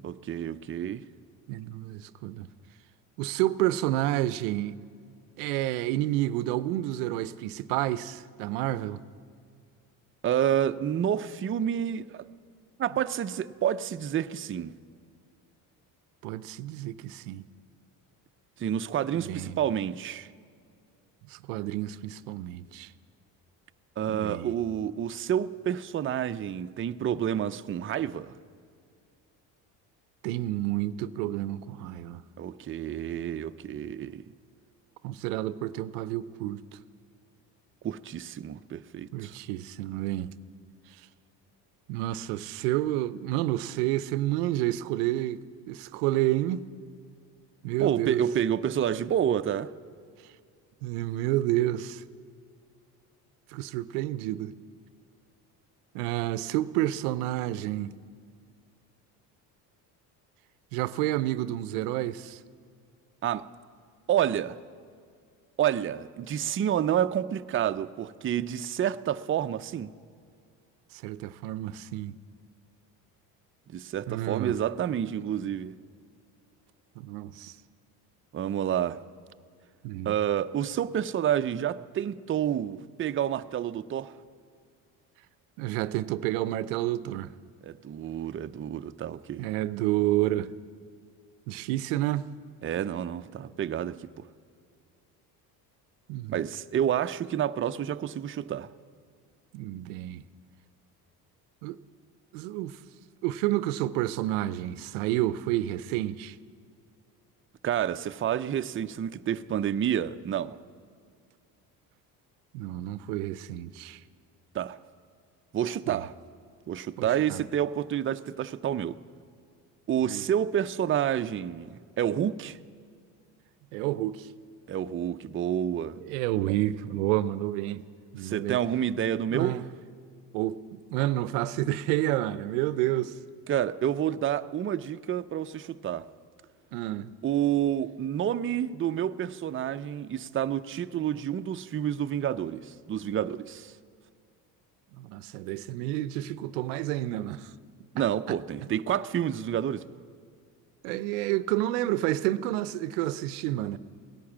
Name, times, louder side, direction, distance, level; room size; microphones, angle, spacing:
voice 1, 0.0-1.0 10.2-12.3 12.8-14.7 18.6-20.3 24.0-28.3 32.4-34.2 37.8-39.3 47.8-49.7 63.2-63.5 64.1-64.6 65.6-69.9 73.7-75.7 78.3-79.0 80.1-84.1 87.6-89.5 92.6-94.3 96.3-98.7 107.6-110.6 114.5-114.8 115.5-116.1 116.7-119.0 119.9-122.6 124.7-126.0 128.2-129.5 133.5-136.0 137.2-143.7 147.9-149.8, right 10 dB, 30° right, 0.5 m, -29 dB
voice 2, 1.5-2.5 3.2-4.8 5.4-9.0 16.2-17.4 19.1-19.5 21.3-22.9 24.1-24.5 30.2-32.2 35.0-36.6 39.1-40.3 41.9-46.6 47.6-48.2 50.8-52.0 53.5-54.5 55.9-58.0 60.7-62.4 70.9-72.1 74.1-74.5 77.0-77.6 79.8-80.1 85.6-87.3 89.4-90.5 91.5-92.3 96.1-96.4 99.5-100.2 101.6-101.8 102.3-102.8 103.2-106.4 112.5-114.0 115.9-116.0 117.0-117.4 120.0-120.2 123.7-124.3 126.0-127.8 128.1-128.6 129.3-129.6 130.3-133.2 136.7-137.1 145.0-147.5 150.8-153.8, right 15 dB, 85° right, 0.6 m, -29 dB
17.5 x 11.5 x 7.3 m
supercardioid pair, 70°, 44 cm